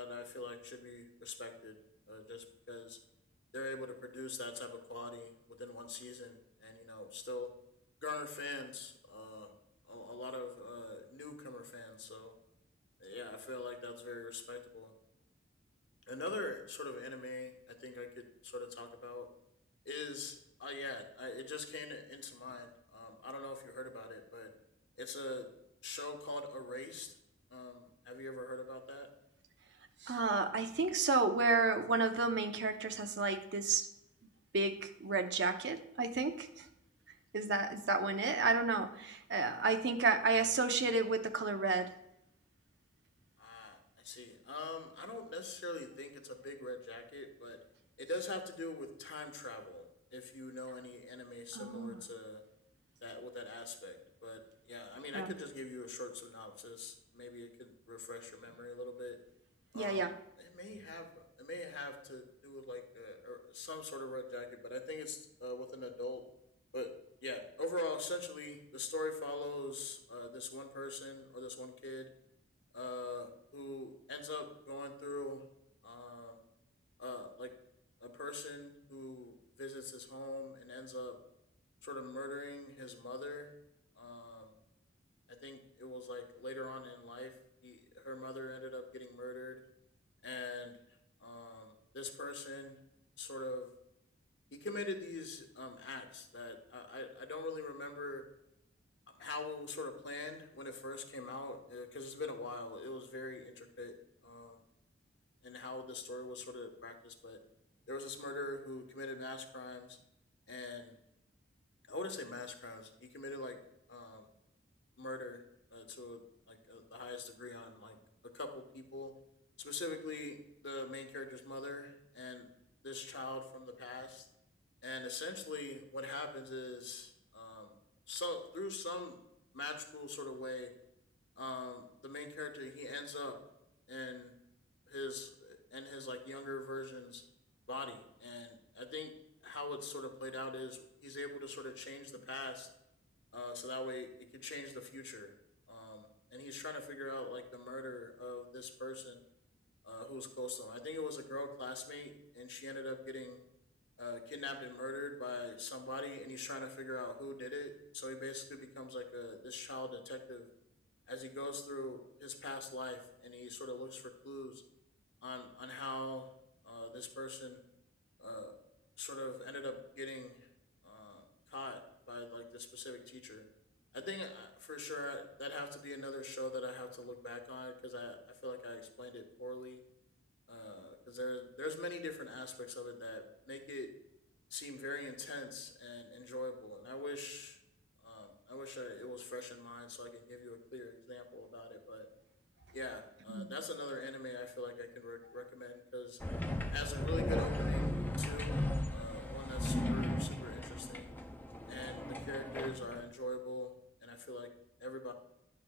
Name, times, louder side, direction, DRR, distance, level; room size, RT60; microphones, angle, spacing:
voice 1, 0.0-1.7 2.1-3.0 3.5-5.3 5.6-7.5 8.0-9.5 9.9-12.3 13.0-14.9 16.1-19.3 19.8-24.5 25.0-25.5 25.8-27.1 27.5-29.1 40.2-40.3 43.4-43.8 44.0-47.6 48.0-49.9 50.1-52.4 53.0-54.4 54.7-59.2 59.7-60.1 60.4-66.2 66.7-66.9 67.2-72.1 72.7-75.4 75.8-76.4 77.0-77.5 78.0-81.2 81.8-83.5 84.0-84.5 85.3-87.4 87.6-89.6 90.2-90.7 91.2-92.8 93.2-93.7 94.5-98.2 99.2-103.9 104.2-104.6 105.4-107.4 107.9-110.0 110.5-110.9 111.9-113.6 113.9-114.3 115.0-115.4 115.7-116.2 116.5-118.0 118.3-119.1 119.6-120.4 120.6-122.5 122.8-124.3 124.8-127.7 128.1-129.2 129.5-130.7 131.4-133.3 133.9-134.3 134.9-137.2 137.7-139.1 139.4-142.7 143.3-145.3 145.7-149.2 149.8-153.4 154.0-160.5 161.1-164.6 165.2-166.3 166.6-167.6 168.2-168.6 169.0-170.4 170.8-171.8 172.1-173.5 173.9-179.8 180.5-183.9 184.5-187.6 188.0-192.1 192.7-196.2 196.7-201.1 201.7-203.7 204.0-204.5 204.8-205.1, left 2 dB, 70° left, 5 dB, 1.1 m, -43 dB
voice 2, 30.0-33.9 34.5-36.7 37.3-41.9 51.5-52.0 55.1-55.4 59.7-60.1 193.3-193.5 195.2-195.4, right 3 dB, 65° right, 7 dB, 0.7 m, -32 dB
sound 1, 196.2-203.0, left 1 dB, 10° left, 0.4 m, -37 dB
10.5 x 6.6 x 2.3 m, 0.80 s
head